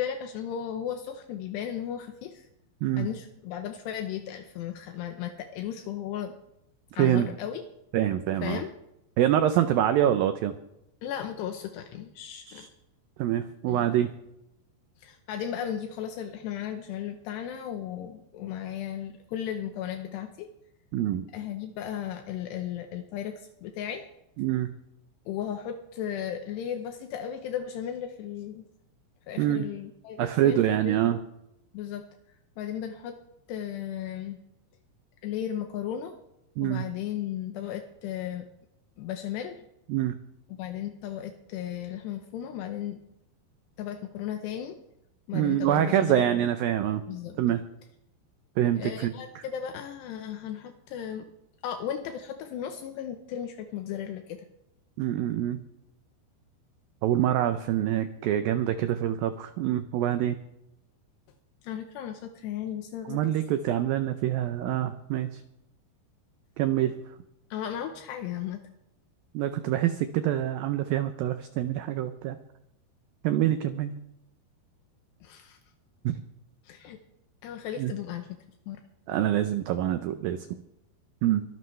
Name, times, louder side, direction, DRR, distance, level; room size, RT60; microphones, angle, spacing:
voice 1, 0.0-2.5 3.0-6.3 7.0-7.6 8.4-8.8 11.0-12.7 13.7-13.9 15.0-20.5 21.3-24.1 25.3-28.6 29.3-31.0 31.7-32.0 32.6-33.2 33.5-34.4 35.2-36.2 36.6-38.5 39.0-39.7 40.5-43.0 43.8-44.8 45.3-46.2 47.1-47.4 48.8-51.3 51.6-54.5 61.6-63.2 67.5-68.6 75.2-75.6 76.6-77.0 77.4-78.4 78.7-78.8, left 10 dB, 80° left, 5 dB, 3.0 m, -35 dB
voice 2, 7.0-7.3 7.9-8.6 9.2-10.5 12.5-12.7 13.2-14.1 20.9-21.3 24.4-24.7 29.4-29.7 30.2-31.2 36.6-36.9 39.9-40.1 45.3-47.0 47.4-47.6 48.6-49.4 55.0-55.6 57.0-60.4 63.1-65.4 66.6-66.9 69.3-72.4 73.2-73.9 76.1-76.2 77.8-77.9 79.1-80.5 81.2-81.4, right 11 dB, 80° right, 9 dB, 2.1 m, -25 dB
23.5 x 13.0 x 3.3 m, 0.83 s
omnidirectional pair, 5.0 m